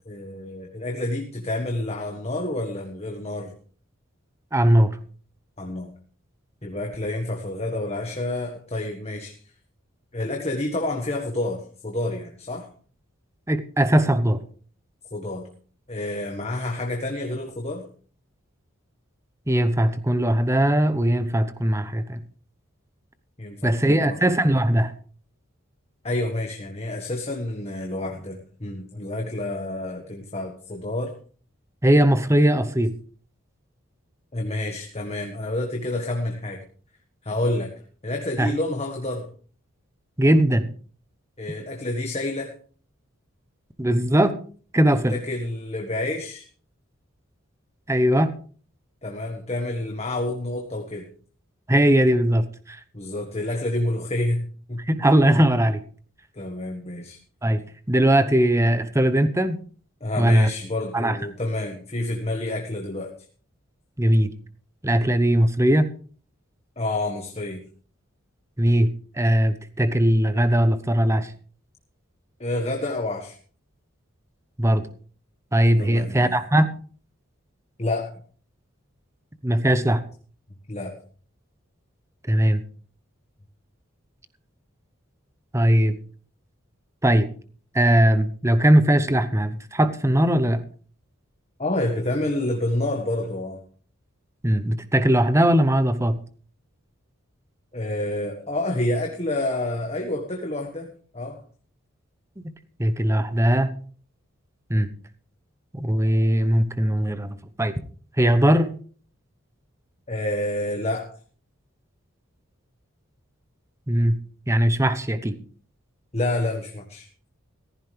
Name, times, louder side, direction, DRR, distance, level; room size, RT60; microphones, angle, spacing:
voice 1, 0.0-3.5 5.6-5.9 6.6-9.3 10.1-12.7 15.1-15.5 15.9-17.8 23.4-24.2 26.0-31.1 34.3-36.6 37.2-37.7 38.0-39.3 41.4-42.5 45.1-46.4 49.0-51.1 52.9-54.8 56.3-57.2 60.0-63.1 66.8-67.6 72.4-73.4 75.8-76.3 77.8-78.2 80.7-80.9 91.6-93.6 97.7-101.4 110.1-111.1 116.1-117.1, left 1 dB, 30° left, 3 dB, 1.5 m, -28 dB
voice 2, 4.5-5.0 13.5-14.4 19.5-22.2 23.6-24.9 31.8-32.9 38.4-38.5 40.2-40.7 43.8-44.3 44.7-45.2 47.9-48.3 51.7-52.8 54.9-55.8 57.4-57.6 57.9-59.6 60.2-60.5 60.9-61.2 64.0-64.3 64.8-65.9 68.6-68.9 69.2-71.3 74.6-74.8 75.5-76.7 79.4-80.0 82.3-82.6 85.5-86.0 87.0-87.3 87.7-90.6 94.4-96.2 102.8-103.7 104.7-104.9 105.7-107.8 108.2-108.7 113.9-114.2 114.5-115.4, right 1 dB, 15° right, 12 dB, 0.9 m, -19 dB
15.5 x 14.5 x 3.4 m, 0.43 s
head